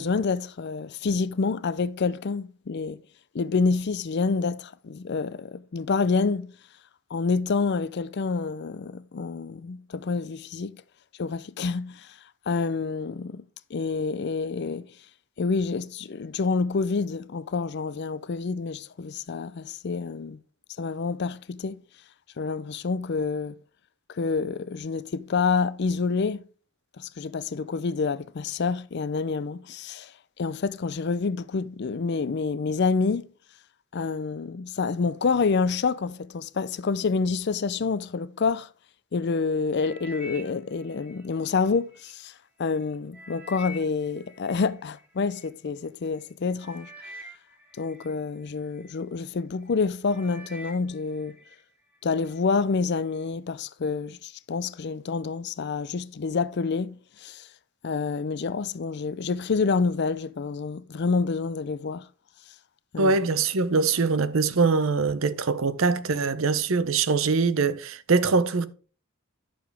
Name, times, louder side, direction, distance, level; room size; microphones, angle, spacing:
voice 1, 0.0-3.0 3.3-6.5 7.1-10.8 11.2-12.1 12.5-13.4 13.7-14.9 15.4-20.4 20.8-21.8 22.4-23.6 24.1-26.4 27.0-30.1 30.4-33.3 33.9-38.7 39.1-42.3 42.6-46.9 47.8-51.4 52.0-57.5 57.8-62.1 62.9-63.1, left 4 dB, 50° left, 0.4 m, -28 dB
sound 1, 39.8-42.1 42.6-45.5 46.2-46.3 46.6-49.0 49.5-49.8 50.1-51.6 52.0-52.4 53.0-53.1, left 1 dB, 5° right, 1.3 m, -46 dB
voice 2, 63.0-68.7, right 4 dB, 70° right, 0.6 m, -23 dB
10.5 x 6.9 x 3.4 m
head